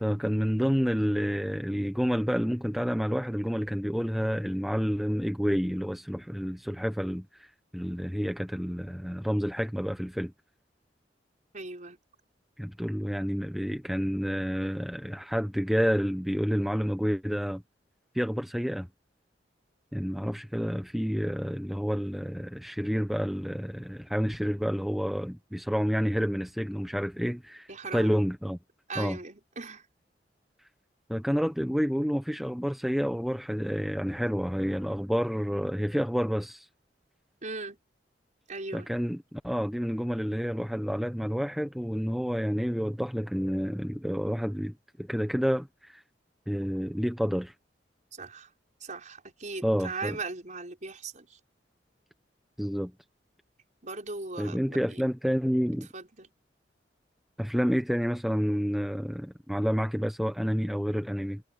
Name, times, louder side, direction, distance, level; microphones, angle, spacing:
voice 1, 0.0-10.3 12.6-17.6 18.1-18.9 19.9-28.6 29.0-29.2 31.1-36.7 38.7-46.0 46.5-47.5 49.6-50.2 52.6-52.9 54.4-55.9 57.4-61.4, equal, ahead, 1.0 m, -29 dB
voice 2, 11.5-12.0 27.7-28.2 28.9-29.9 37.4-37.8 38.5-38.9 48.1-48.5 48.8-51.4 53.8-55.0 55.9-56.3, right 3 dB, 45° right, 5.4 m, -39 dB
head